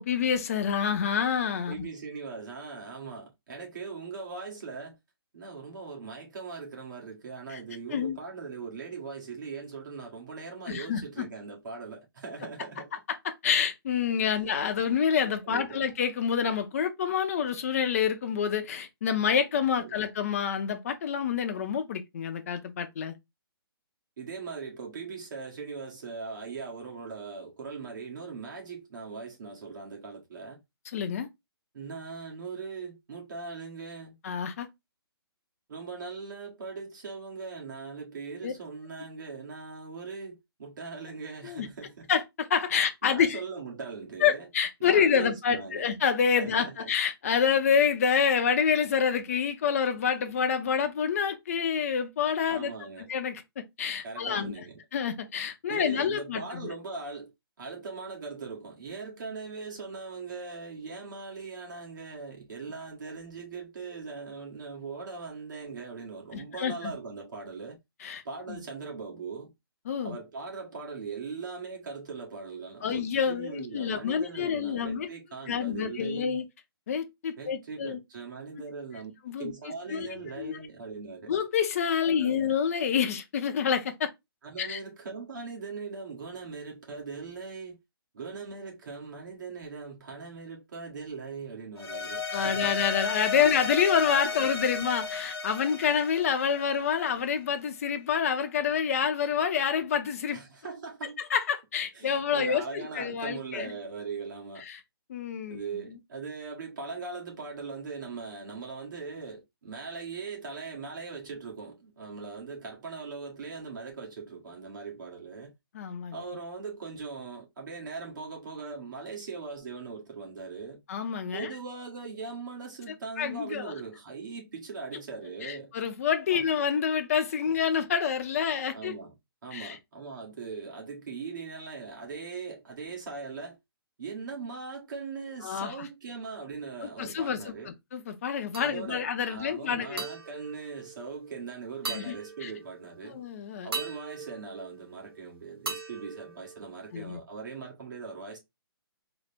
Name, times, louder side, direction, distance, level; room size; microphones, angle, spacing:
voice 1, 0.0-1.8 7.5-7.6 7.9-8.2 10.7-11.3 13.2-23.1 30.9-31.3 34.2-34.7 38.4-38.5 41.4-41.7 42.1-43.4 44.2-52.7 53.1-54.5 54.9-56.7 66.3-66.9 68.0-68.2 68.5-68.6 69.9-70.2 72.8-75.1 75.5-76.4 76.9-78.0 79.3-79.5 79.9-80.1 80.4-80.6 81.3-84.1 84.6-84.8 92.3-100.4 101.3-103.7 104.7-104.8 105.1-106.0 115.7-116.2 120.9-121.5 123.2-123.7 125.4-128.9 129.5-129.8 135.4-135.9 136.8-137.5 137.9-140.0 141.9-142.1 142.4-142.5 143.1-143.7 146.9-147.2, left 7 dB, 35° left, 0.6 m, -27 dB
voice 2, 1.7-5.0 5.3-12.9 15.4-15.8 19.8-20.0 24.2-30.6 31.7-34.2 35.7-42.1 43.0-44.5 44.8-45.9 46.4-46.9 52.5-53.1 54.0-54.8 55.7-57.3 57.6-67.8 68.2-69.5 70.0-76.4 77.4-79.1 79.4-81.3 82.0-82.4 84.4-87.8 88.1-92.8 93.3-93.5 94.4-94.5 100.3-101.2 101.9-104.6 105.5-115.5 116.1-120.8 121.3-125.7 126.3-126.4 128.7-129.1 129.4-133.6 134.0-137.7 138.6-143.2 143.6-148.4, right 4 dB, 50° right, 1.4 m, -40 dB
sound 1, 91.8-97.1, left 4 dB, 80° left, 1.1 m, -34 dB
sound 2, 138.5-139.1 140.0-141.4 141.8-142.9 143.7-145.2 145.7-147.1, right 4 dB, 70° right, 1.2 m, -40 dB
3.9 x 2.0 x 3.4 m
hypercardioid pair, 165°, 13 cm